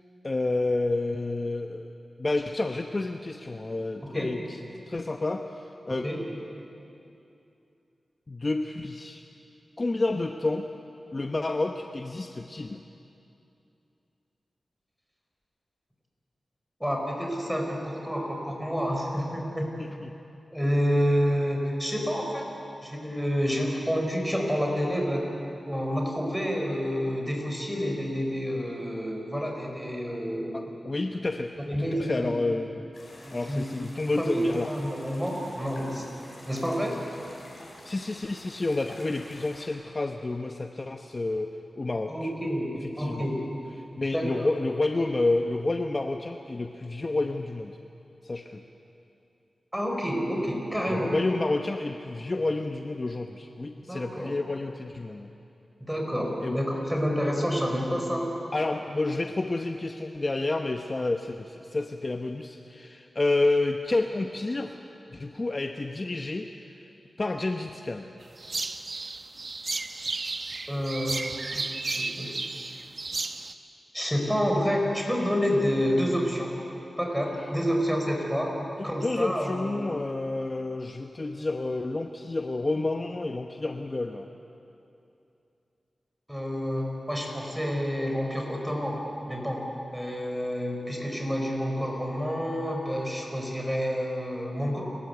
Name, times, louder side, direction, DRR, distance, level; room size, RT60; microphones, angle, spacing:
voice 1, 0.2-1.9 2.2-5.5 5.9-6.1 8.3-9.2 9.8-10.7 11.1-12.8 19.8-20.2 30.5-31.5 32.0-32.9 33.3-34.7 37.8-42.1 42.7-43.3 43.8-47.8 48.2-48.6 50.9-55.3 56.4-56.6 58.5-64.8 65.1-66.9 67.2-68.1 78.8-84.3, left 2 dB, 40° left, 5 dB, 0.9 m, -29 dB
voice 2, 16.8-19.7 20.5-22.5 22.8-25.3 25.6-30.7 31.6-32.3 33.2-33.7 34.1-36.1 36.4-37.0 42.1-43.4 44.1-44.5 49.7-51.1 53.9-54.3 55.8-58.3 70.7-71.7 72.0-72.3 73.9-76.6 77.0-78.5 78.8-79.8 86.3-89.0 89.3-89.7 89.9-94.8, equal, 5° right, 0 dB, 5.1 m, -28 dB
sound 1, 32.9-39.7, left 1 dB, 60° left, 6.7 m, -49 dB
sound 2, 68.4-73.5, right 3 dB, 55° right, 1.0 m, -33 dB
29.5 x 13.5 x 8.1 m, 2.8 s
cardioid pair, 50°, 0 cm